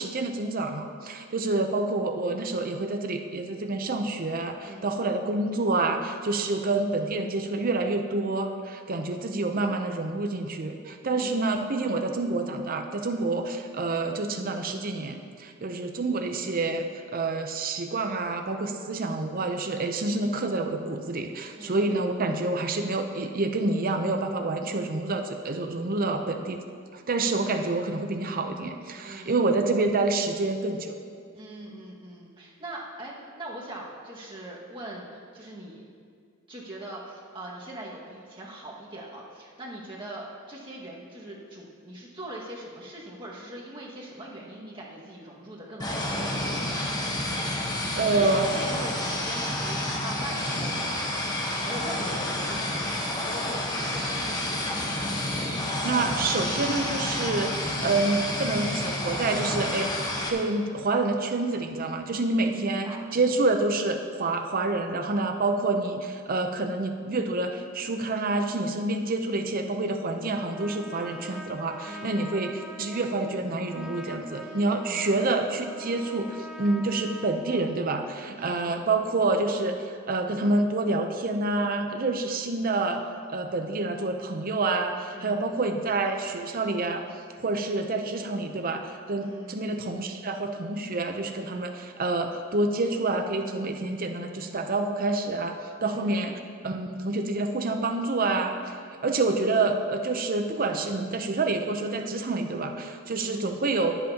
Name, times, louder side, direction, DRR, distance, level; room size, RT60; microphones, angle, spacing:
voice 1, 0.0-26.6 26.9-31.0 48.0-48.5 55.8-59.9 60.3-83.0 83.3-87.0 87.4-96.3 96.6-103.9, right 2 dB, 40° right, 5 dB, 0.6 m, -28 dB
voice 2, 11.1-11.7 21.6-21.9 29.0-29.5 31.3-35.8 36.5-47.1 48.0-54.7 62.3-63.3 71.9-72.4 74.4-75.1 78.4-78.9 85.1-85.6 89.2-89.8 95.8-96.3 103.1-103.6, right 1 dB, 25° right, -5 dB, 1.8 m, -41 dB
sound 1, 45.8-60.3, left 1 dB, 20° left, 1.1 m, -29 dB
Trumpet, 70.2-77.9, equal, ahead, 0.4 m, -44 dB
23.0 x 7.9 x 2.9 m, 2.2 s
head